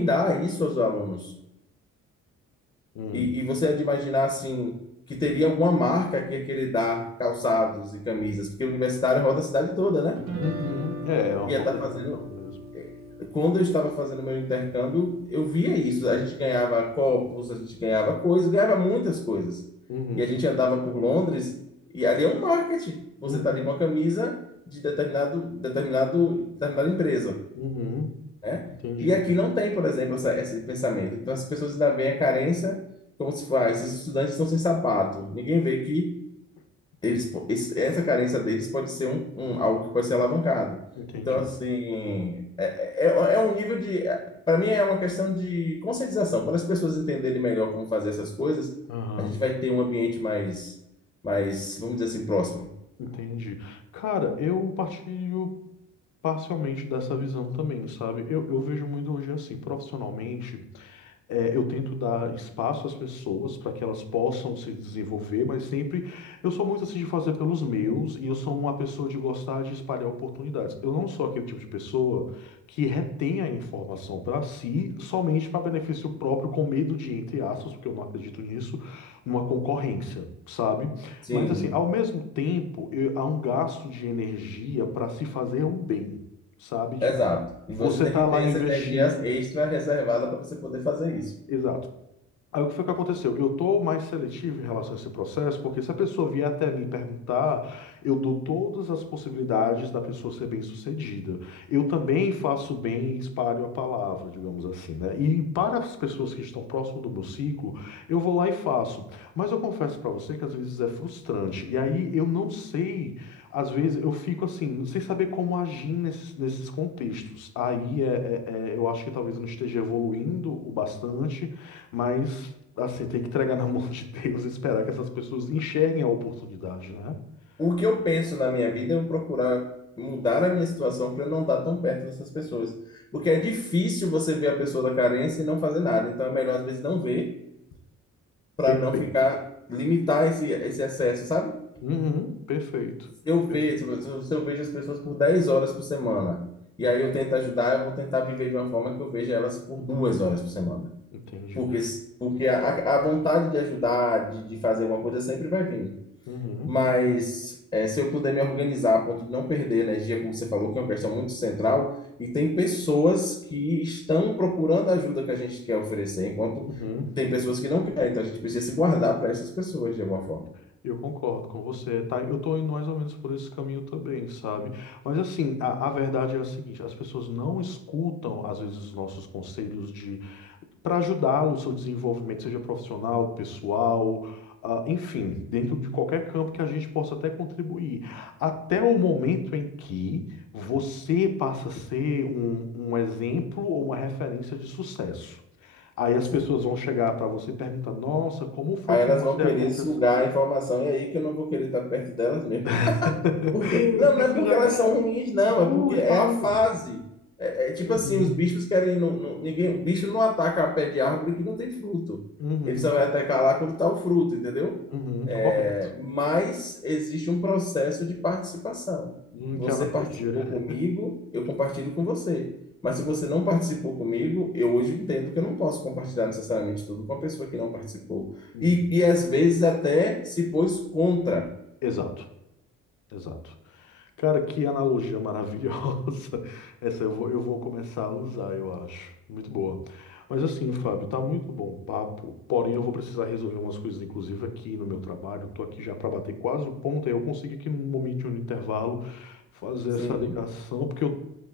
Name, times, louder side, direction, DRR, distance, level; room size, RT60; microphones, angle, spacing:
voice 1, 0.0-1.4 3.1-4.8 5.1-10.2 11.5-12.2 12.7-12.9 13.2-19.6 20.1-21.5 21.9-27.4 28.4-28.7 29.0-32.8 33.2-36.1 37.0-40.8 41.2-48.7 49.2-50.7 51.2-52.7 81.2-81.7 87.0-91.3 127.6-129.7 130.0-137.3 138.6-139.4 139.7-141.6 143.3-146.5 146.8-150.9 151.6-155.9 156.6-166.7 167.2-170.5 196.3-196.4 198.9-203.1 203.5-207.0 207.4-212.2 212.7-214.9 215.3-219.1 219.5-220.1 220.3-222.5 222.8-227.8 228.1-231.5 250.0-250.3, left 2 dB, 20° left, 4 dB, 0.5 m, -25 dB
voice 2, 2.9-3.3 10.4-12.6 19.9-20.3 23.2-23.7 27.6-28.2 28.8-29.2 41.0-41.5 48.9-49.4 53.0-55.6 56.2-86.2 86.6-87.2 87.7-89.2 91.5-91.9 92.5-127.2 138.7-139.0 141.8-143.1 143.5-143.8 151.1-151.6 156.3-156.7 166.6-167.2 170.8-180.6 180.8-190.3 190.5-199.7 202.6-205.0 205.5-206.6 207.8-208.5 212.4-212.9 214.9-215.7 219.3-220.8 228.5-228.8 231.8-232.3 233.1-251.1, left 6 dB, 75° left, 7 dB, 0.6 m, -29 dB
Guitar, 10.2-16.3, right 1 dB, 60° right, 1.1 m, -39 dB
5.8 x 2.3 x 2.3 m, 0.84 s
cardioid pair, 90°, 30 cm